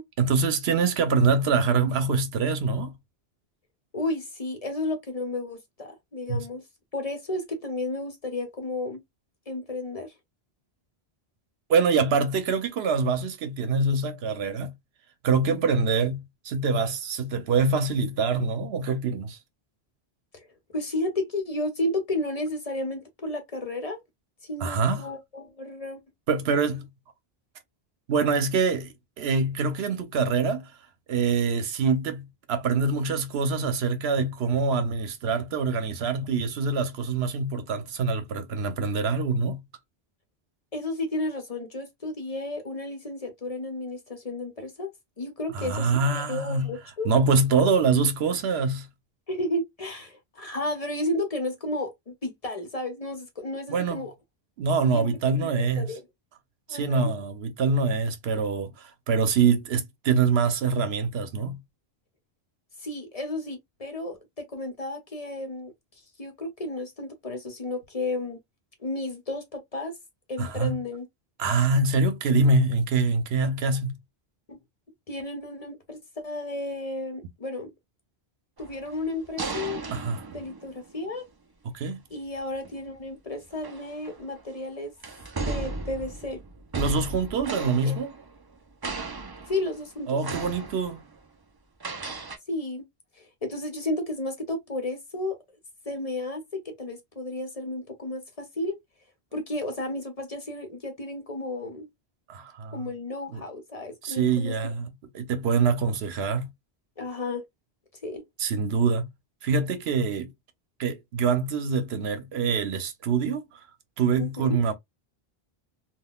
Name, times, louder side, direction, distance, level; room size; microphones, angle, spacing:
voice 1, 0.2-2.9 6.3-6.4 11.7-14.7 15.2-19.4 24.6-25.0 26.3-26.9 28.1-30.7 31.1-39.6 45.5-46.7 47.0-48.9 53.7-54.0 54.6-55.9 56.7-61.6 70.4-70.8 71.4-74.0 79.9-80.2 81.7-82.0 86.8-88.1 90.1-91.0 102.3-102.9 103.3-103.4 104.0-106.5 108.4-109.1 109.4-110.3 110.8-113.7 114.0-114.7, right 4 dB, 80° right, 0.9 m, -25 dB
voice 2, 3.9-6.6 6.9-9.0 9.5-10.1 20.3-20.5 20.7-24.0 24.5-26.0 40.7-47.1 49.3-54.1 54.8-56.0 56.7-57.1 62.8-65.7 66.2-68.4 68.8-70.0 70.3-71.1 74.5-74.6 75.1-77.7 78.6-79.8 80.3-81.2 82.1-84.9 85.3-86.4 87.8-88.0 89.5-90.2 92.5-92.8 93.1-95.4 95.9-98.8 99.3-101.9 102.7-104.5 107.0-107.4 108.0-108.2 114.2-114.6, left 2 dB, 40° left, 0.8 m, -32 dB
sound 1, 78.6-81.1 82.5-82.7 83.5-84.5 85.0-88.6 88.8-89.9 90.2-91.2 91.8-92.4, right 3 dB, 35° right, 0.4 m, -36 dB
3.7 x 2.3 x 2.3 m
omnidirectional pair, 1.1 m